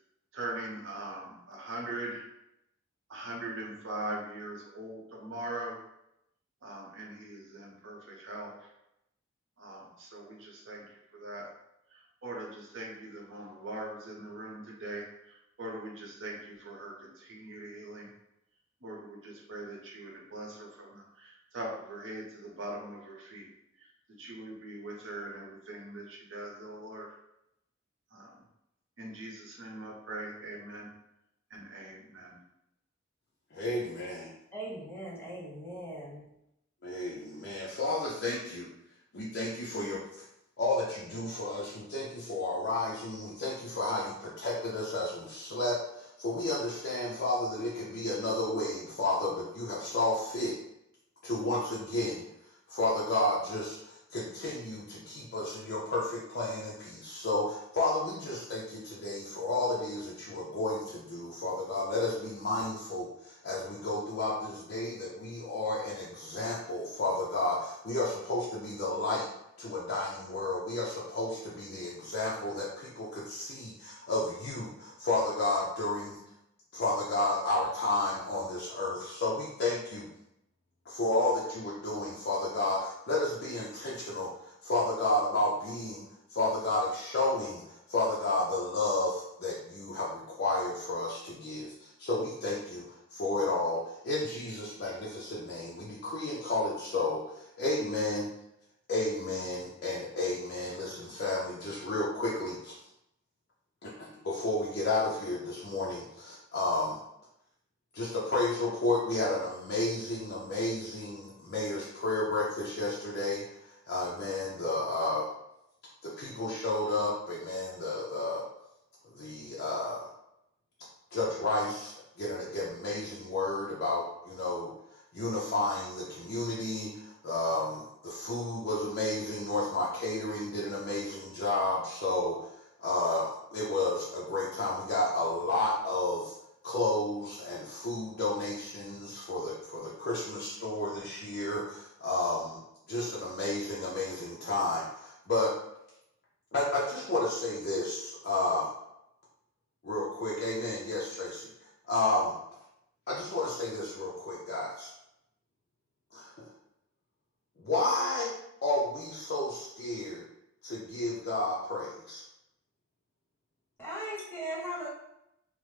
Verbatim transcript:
turning um, one hundred, one hundred five years old tomorrow, um, and he is in perfect health. Um, so we just thank you for that. Lord, I just thank you that Mama Barbara's in the room today. Lord, we just thank you for her continued healing. Lord, we just pray that you would bless her from the top of her head to the bottom of her feet, that you would be with her in everything that she does, oh Lord. Um, in Jesus' name I pray, amen and amen. Amen. Amen. Amen. Amen. Father, thank you. We thank you for your all that you do for us. We thank you for our rising. We thank you for how you protected us as we slept. For we understand, Father, that it could be another way, Father, but you have saw fit to once again, Father God, just continue to keep us in your perfect plan and peace. So, Father, we just thank you today for all it is that you are going to do, Father God. Let us be mindful as we go throughout this day that we are an example, Father God. We are supposed to be the light to a dying world. We are supposed to be the example that people could see of you, Father God, during, Father God, our time on this earth. So we thank you for all that you are doing, Father God. Let us be intentional, Father God, about being, Father God, showing, Father God, the love that you have required for us to give. So we thank you for it all. In Jesus' magnificent name, we decree and call it so. Amen, amen, and amen. Listen, family, just real quickly, before we get out of here this morning, um, just a praise report. We had an amazing, amazing Mayor's Prayer Breakfast yesterday. Uh, man, the uh, the people showed up. Amen. The the, the uh, Judge Rice getting an amazing word about, you know, unifying the community. Um, the food was amazing. Northmont Catering did an amazing job. So uh, it was a great time. We got a lot of clothes and food donations for the for the Christmas store this year. Um, just an amazing, amazing time. But I, I just want to say this uh, real quick. Amen. Yes, Tracy. Um, I just want to say this real quick, guys. Why are we so scared to give God praise? I ain't scared. How to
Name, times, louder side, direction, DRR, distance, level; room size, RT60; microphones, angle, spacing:
voice 1, 0.3-2.3 3.1-5.8 6.6-8.7 9.6-11.5 11.9-18.1 18.8-23.5 23.8-23.9 24.2-27.1 28.1-28.4 29.0-30.9 31.5-32.4, right 1 dB, 85° right, -2 dB, 0.8 m, -41 dB
voice 2, 33.5-34.3 36.8-38.7 39.1-40.0 40.6-50.5 51.2-52.2 52.7-69.3 69.6-76.2 76.7-80.1 80.9-84.3 84.6-86.0 86.3-87.6 87.9-92.9 93.1-98.3 98.9-102.7 103.8-103.9 104.2-107.0 107.9-113.4 113.9-115.2 116.2-118.4 119.1-120.1 121.1-124.7 125.1-132.5 132.8-136.3 136.6-142.6 142.9-145.5 146.5-148.7 149.8-151.5 151.9-152.3 153.1-154.9 156.1-156.5 157.6-158.3 158.6-160.2 160.6-162.2, left 2 dB, 55° left, -7 dB, 0.5 m, -32 dB
voice 3, 34.5-36.3 163.8-164.9, right 1 dB, 10° left, -5 dB, 0.6 m, -39 dB
3.0 x 2.0 x 3.1 m, 0.82 s
head